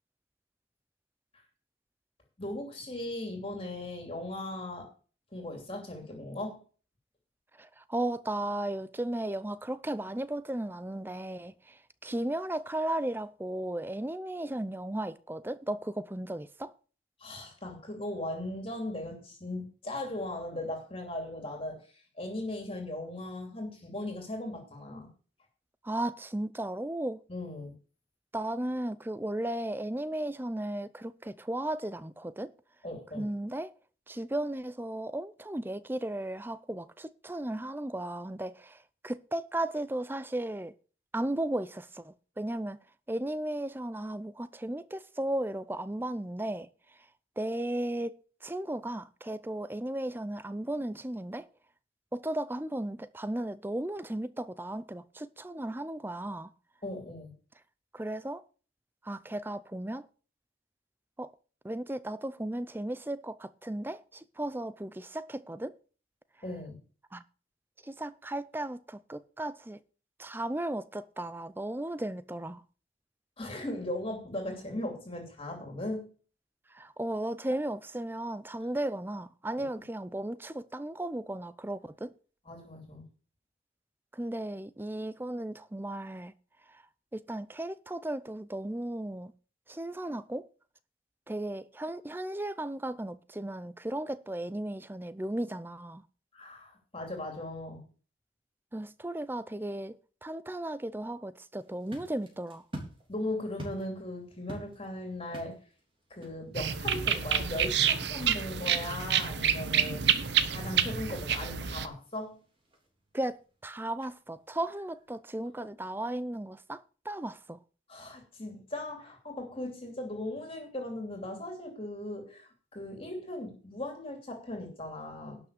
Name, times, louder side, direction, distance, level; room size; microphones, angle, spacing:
voice 1, 2.4-4.9 5.3-6.6 17.2-25.1 27.3-27.7 32.8-33.3 56.8-57.3 66.4-66.8 73.4-76.1 79.6-79.7 82.5-83.1 96.3-97.9 103.1-105.6 106.1-110.1 110.5-112.4 115.6-115.7 117.9-125.4, left 1 dB, 30° left, 2.7 m, -38 dB
voice 2, 7.6-16.7 25.8-27.2 28.3-32.5 33.1-33.7 34.1-40.7 41.1-42.8 43.1-46.7 47.4-48.1 48.4-51.5 52.1-56.5 57.9-58.4 59.0-60.1 61.2-61.3 61.6-65.8 67.1-67.2 67.8-69.8 70.2-72.6 76.7-82.1 84.1-86.3 86.7-86.8 87.1-89.3 89.7-90.5 91.3-96.0 98.7-102.6 113.1-117.6, right 1 dB, 10° right, 0.5 m, -35 dB
sound 1, 101.6-115.1, right 1 dB, 25° right, 3.6 m, -50 dB
sound 2, 106.6-111.9, right 8 dB, 60° right, 1.0 m, -28 dB
11.5 x 5.9 x 6.7 m
head